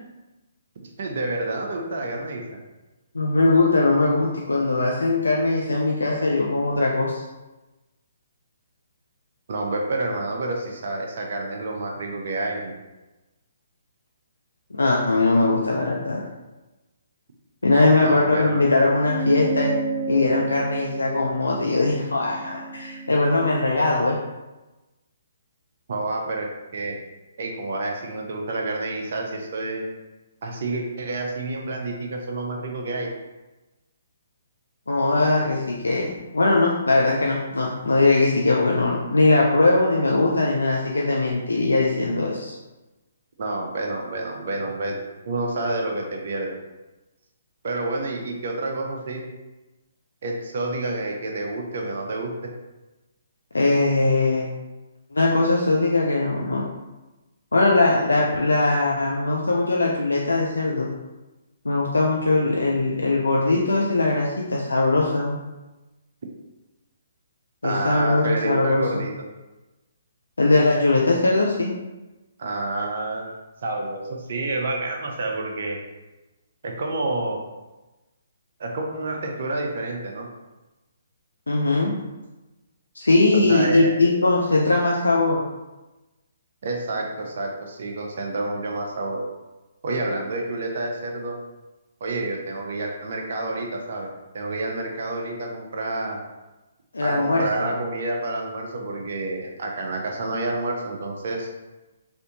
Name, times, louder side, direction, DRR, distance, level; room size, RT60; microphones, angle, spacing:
voice 1, 1.0-2.4 9.5-12.7 18.0-18.9 25.9-26.9 27.4-29.9 30.4-33.1 43.4-45.0 45.3-46.6 47.6-49.3 50.2-52.5 67.6-69.2 72.4-73.3 73.6-75.8 76.6-77.4 78.6-80.3 83.5-84.0 86.6-89.2 89.8-91.4 92.0-94.1 94.3-96.2 97.0-101.5, right 2 dB, 55° right, 0 dB, 0.6 m, -28 dB
voice 2, 3.1-7.2 14.7-16.2 17.6-19.7 20.1-24.2 34.9-42.6 53.5-54.5 55.1-56.6 57.5-60.9 61.6-65.4 67.6-69.0 70.4-71.7 81.5-81.9 83.0-85.4 96.9-97.7, left 2 dB, 80° left, -2 dB, 0.4 m, -20 dB
sound 1, 19.0-23.8, right 3 dB, ahead, 0.4 m, -31 dB
3.4 x 2.6 x 2.7 m, 1.1 s
figure-of-eight pair, 135°, 0 cm